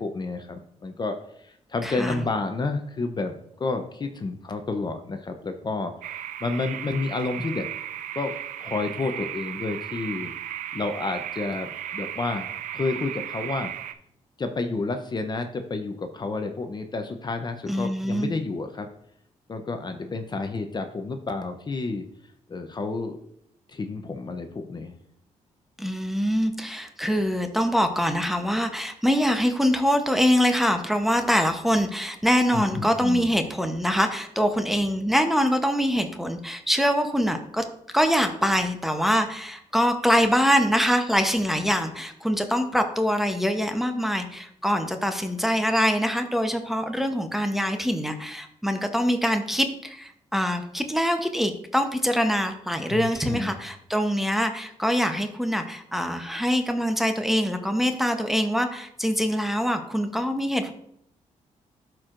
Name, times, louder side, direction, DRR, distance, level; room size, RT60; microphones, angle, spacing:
voice 1, 0.0-3.3 3.6-5.9 6.4-7.7 8.1-8.3 8.6-13.7 14.4-18.9 19.5-22.0 22.5-23.2 23.7-24.9 32.5-33.3 52.9-53.6, left 3 dB, 35° left, 6 dB, 0.6 m, -30 dB
voice 2, 1.8-2.2 17.7-18.3 25.8-37.6 37.9-60.7, equal, ahead, 5 dB, 0.8 m, -24 dB
sound 1, 6.0-13.9, right 11 dB, 80° right, 0.4 m, -35 dB
11.5 x 4.5 x 2.5 m, 0.72 s
cardioid pair, 85°, 13 cm